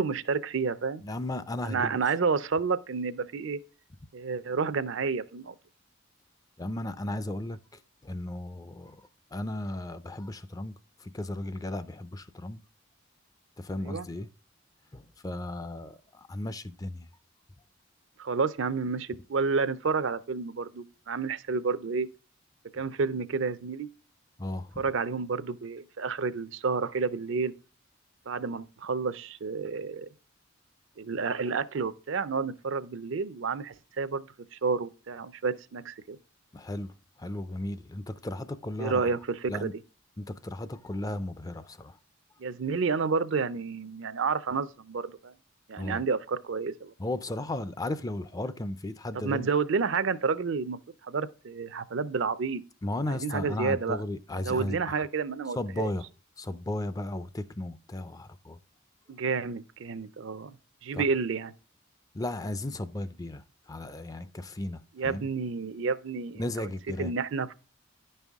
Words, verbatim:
مشترك فيها، فاهم؟ يا عم انا انا هجيب انا عايز اوصل لك ان يبقى في ايه، إيه، روح جماعيه في الموضوع. يا عم انا انا عايز اقول لك انه انا بحب الشطرنج، في كذا راجل جدع بيحب الشطرنج، انت فاهم ايوه، قصدي ايه؟ فهنمشي الدنيا يعني. خلاص يا عم ماشي، ولا نتفرج على فيلم برضو، عامل حسابي برضو ايه في كام فيلم كده يا زميلي، اه نتفرج عليهم برضو ب... في اخر السهره كده بالليل، بعد ما نخلص آه، الأ- الاكل وبتاع، نقعد نتفرج بالليل، وعامل حسابي برضو في فشار وبتاع وشويه سناكس كده. حلو حلو جميل، انت اقتراحاتك ايه كلها رأيك رائعة. في لا الفكرة انت، دي؟ انت اقتراحاتك كلها مبهرة بصراحة. يا زميلي أنا برضو يعني يعني أعرف أنظم برضو، فاهم؟ يعني اه عندي أفكار كويسة برضو. هو بصراحة عارف لو الحوار كان في ايد حد طب ما غيرنا. تزود لنا حاجة، أنت راجل المفروض حضرت حفلات بالعبيط، ما هو انا عايزين هسه حاجة انا على زيادة بقى. الدغري عايز زود عايز لنا حاجة كده، ما أنا ما صباية، قلتهاش. صباية بقى وتكنو وبتاع وحركات. جامد جامد، أه جي بي طب ال يعني. لا عايزين صباية كبيرة على يعني تكفينا، يا فاهم؟ ابني يا ابني، أنت نزعج نسيت الجيران. إن إحنا في...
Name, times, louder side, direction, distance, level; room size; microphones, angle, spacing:
voice 1, 0.0-1.0 1.6-3.6 4.1-5.5 13.8-14.1 18.2-22.1 22.7-23.9 24.8-27.5 28.3-30.1 31.0-34.3 34.5-36.2 38.8-39.7 42.4-45.3 45.7-46.9 49.1-52.6 53.1-54.0 54.4-55.9 59.1-60.6 60.8-61.5 65.0-66.7 67.0-67.5, right 5 dB, 70° right, 0.5 m, -30 dB
voice 2, 1.0-2.0 6.6-7.6 8.0-10.7 11.0-12.6 13.6-14.3 14.9-17.1 24.4-24.8 36.5-36.9 37.2-39.1 39.5-39.7 40.2-42.0 45.8-46.0 47.0-49.5 52.8-55.0 55.6-56.1 56.4-58.6 61.0-61.1 62.1-65.3 66.4-67.1, left 1 dB, 20° left, 0.4 m, -35 dB
10.5 x 5.5 x 3.5 m
head